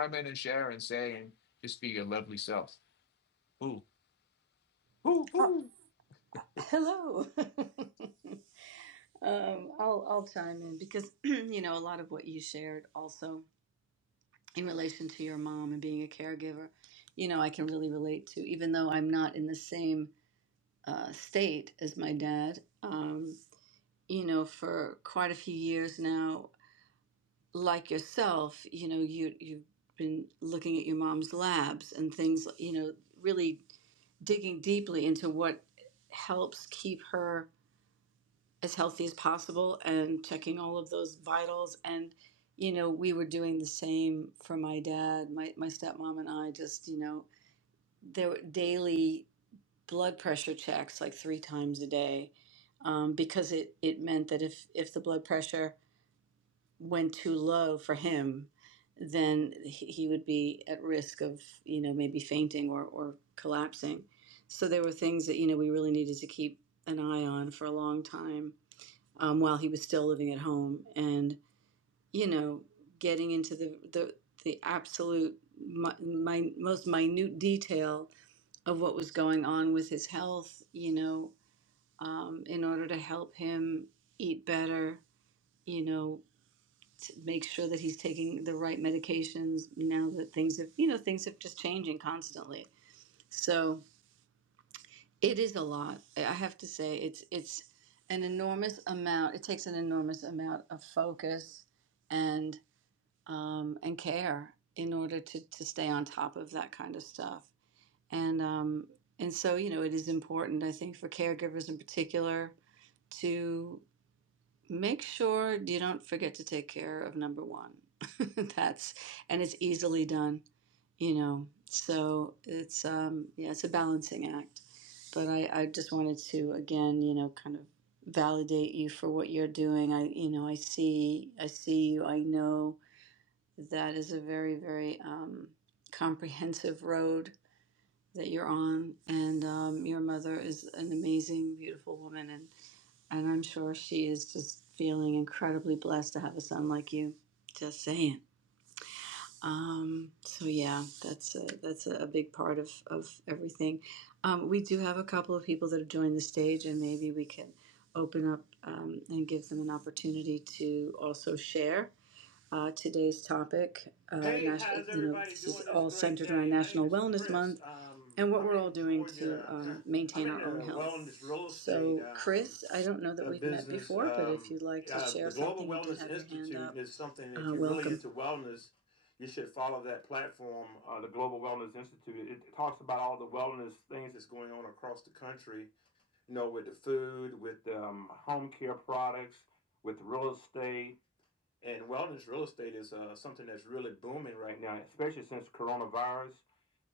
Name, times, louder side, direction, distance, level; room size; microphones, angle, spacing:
voice 1, 0.0-1.3 1.6-2.8 3.6-3.8 5.0-5.7, left 5 dB, 60° left, 0.3 m, -34 dB
voice 2, 6.3-13.4 14.5-20.1 20.9-23.4 24.1-26.5 27.5-29.6 30.0-33.6 34.2-37.5 38.6-42.1 42.6-47.2 48.0-49.2 49.9-52.3 52.8-55.7 56.8-58.5 59.0-66.5 66.9-68.5 68.8-71.4 72.1-72.6 73.0-74.1 74.5-78.1 78.7-81.3 82.0-83.9 84.2-85.0 85.7-86.2 87.0-92.7 93.3-93.8 94.7-97.6 98.1-101.6 102.1-102.6 103.3-107.4 108.1-108.9 109.2-112.5 113.1-113.8 114.7-117.7 118.0-120.4 121.0-124.5 124.7-127.7 128.1-133.1 133.6-135.5 135.9-137.3 138.1-142.8 143.1-147.1 147.5-148.2 148.8-157.5 157.9-167.6 168.2-170.9 171.5-176.7 177.4-178.0, right 5 dB, 85° right, 0.3 m, -34 dB
voice 3, 164.2-166.9 167.2-169.8 170.1-172.4 173.2-174.5 174.8-178.7 179.2-185.7 186.3-189.4 189.8-190.9 191.6-196.4, left 1 dB, 30° left, 0.8 m, -40 dB
3.5 x 2.4 x 3.8 m
head